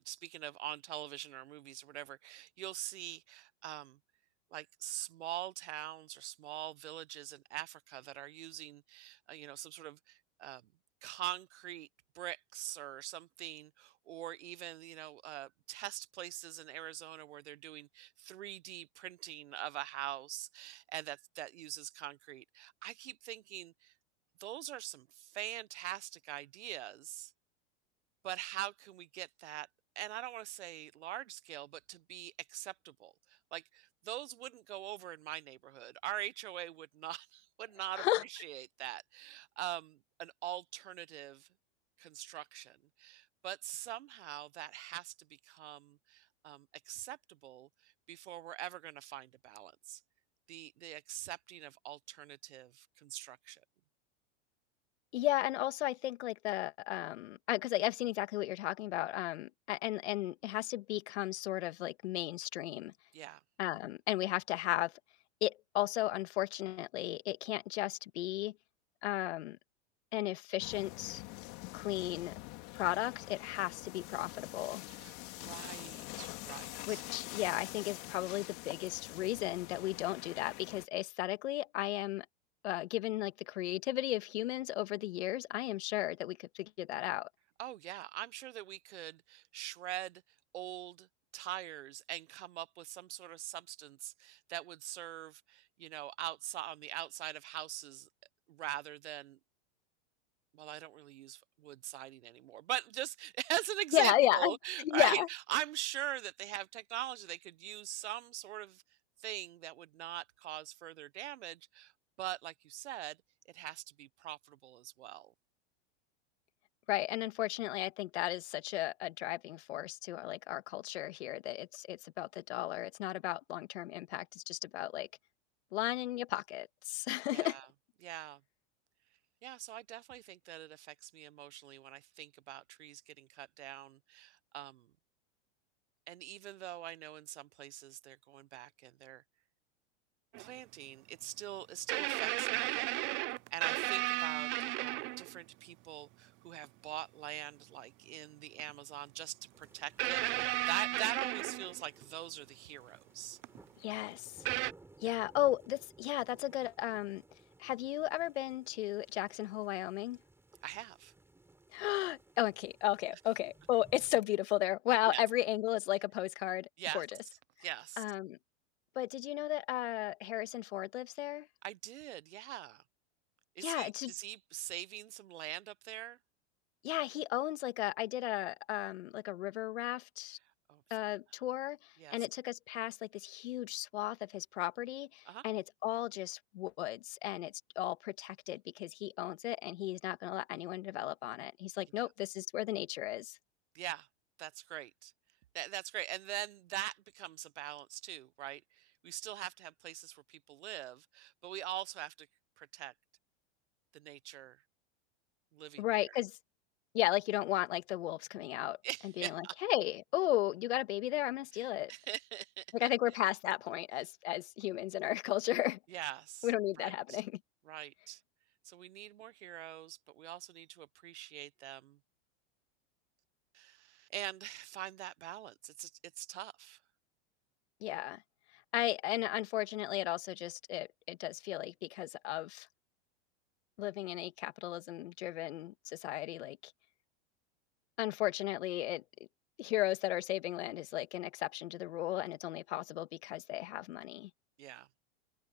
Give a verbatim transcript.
speaking of on television or movies or whatever, you'll see, um, like, small towns or small villages in Africa that are using, uh, you know, some sort of, um, concrete bricks or something, or even, you know, uh, test places in Arizona where they're doing three D printing of a house, and that's that uses concrete. I keep thinking, those are some fantastic ideas, but how can we get that and I don't wanna say large scale, but to be acceptable. Like, those wouldn't go over in my neighborhood. Our HOA would not would not appreciate that, um, an alternative construction. But somehow that has to become, um, acceptable before we're ever gonna find a balance. The the accepting of alternative construction. Yeah, and also I think, like, the, um uh, 'cause I I've seen exactly what you're talking about, um, a and and it has to become sort of, like, mainstream, Yeah. um, and we have to have it also, unfortunately, it can't just be, um, an efficient, clean product, it has to be profitable. Right, right. Which, yeah, I think is probably the biggest reason that we don't do that, because aesthetically, I am, uh, given, like, the creativity of humans over the years, I am sure that we could figure that out. Oh, yeah, I'm sure that we could shred old tires and come up with some sort of substance that would serve, you know, outsi on the outside of houses, eh, rather than well, I don't really use wood siding anymore, but just as an Yeah, yeah. example, right? Yeah. I'm sure that they have technology, they could use some sort of thing that would not cause further damage, but like you said, it has to be profitable as well. Right, and unfortunately, I think that is such a a driving force to our, like, our culture here that it's it's about the dollar, it's not about long-term impact, it's just about, like, lining your pockets. Yeah, yeah. Yeah, so I definitely think that it affects me emotionally when I think about trees getting cut down, um and even though I know in some places they're going back and they're planting, it still it still affects me, and I think about, um, different people who have bought land, like, in the Amazon just to protect it. That that always feels like those are the heroes. Yes. Yeah, oh, this yeah, that's a good, um have you ever been to Jackson Hole, Wyoming? I have. Okay, okay, okay. Oh, it's so beautiful there. Wow, Yes. every angle is like a postcard. Yes, Gorgeous. yes. Um, but did you know that, uh, Harrison Ford lives there? I did, yeah. Is Yeah, he to is he saving some land up there? Yeah, he owns, like, a I did a, um, like, a river raft, Oh, uh, fun. tour, and Yes. it took us past, like, this huge swath of his property, Uh-huh. and it's all just woods, and it's all protected because he owns it, and he's not gonna let anyone develop on it. He's like, "Nope, this Yes. is where the nature is." Yeah, that's great. That that's great, and then that becomes a balance too, right? We still have to have places where people live, but we also have to protect the nature living Right, there. 'cause yeah, like, you don't want, like, the wolves coming out and being like, Yeah. "Hey, ooh, you got a baby there? I'm gonna steal it." Like, I think we're past that point as as humans in our culture. We Yes, don't need that right, happening. right. So we need more heroes, but we also need to appreciate them and find that balance. It's it's it's tough. Yeah. I and unfortunately, it also just it it does feel like because of living in a capitalism-driven society, like unfortunately, it i heroes that are saving land is, like, an exception to the rule, and it's only possible because they have money. Yeah.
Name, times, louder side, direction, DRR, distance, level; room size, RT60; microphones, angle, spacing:
voice 1, 0.0-4.0 4.5-10.6 11.0-11.9 12.1-23.9 24.4-27.3 28.2-29.7 29.9-41.5 42.0-45.1 45.4-50.0 50.5-53.6 63.1-63.4 75.0-77.0 87.6-90.2 90.5-91.1 91.3-98.1 98.5-99.4 100.5-108.8 109.2-111.9 112.2-113.2 113.5-115.3 127.3-127.7 128.0-128.4 129.4-134.9 136.1-139.2 140.4-142.8 143.5-144.5 144.8-153.4 155.0-155.2 160.6-161.1 165.1-165.2 166.8-167.0 167.6-168.0 171.6-172.8 173.6-176.2 180.7-181.1 182.0-182.2 185.3-185.4 192.0-192.1 193.7-194.1 194.4-195.1 195.5-202.3 202.6-202.9 203.9-204.6 205.5-206.1 208.8-209.5 211.5-212.9 215.9-216.5 216.8-217.2 217.7-218.2 218.6-222.0 223.5-225.9 226.2-226.8 244.6-244.9, right 14 dB, 80° right, 1.4 m, -43 dB
voice 2, 55.1-62.9 63.6-64.9 65.4-68.5 69.0-69.6 70.1-71.2 71.7-72.3 72.7-74.8 76.9-82.3 82.6-87.3 103.9-104.5 104.8-105.3 116.9-125.1 125.7-127.6 153.8-154.3 155.0-157.2 157.6-160.2 161.7-166.7 166.9-167.1 168.0-168.4 169.0-171.5 173.6-174.1 176.8-180.4 180.9-181.8 182.1-193.4 205.8-206.3 206.9-208.8 209.2-211.9 212.7-215.8 216.4-217.4 227.8-228.2 228.7-232.7 233.8-236.7 238.0-239.0 239.6-244.3, left 15 dB, 75° left, 2.2 m, -35 dB
sound 1, 70.6-80.9, left 25 dB, 50° left, 2.4 m, -46 dB
sound 2, 140.3-140.5 141.9-145.4 146.6-146.7 148.6-148.7 150.0-152.0 153.4-153.6 154.5-154.7, right 24 dB, 35° right, 0.5 m, -34 dB
sound 3, 149.5-164.2, right 2 dB, 5° right, 5.4 m, -61 dB
open air
hypercardioid pair, 120°, 34 cm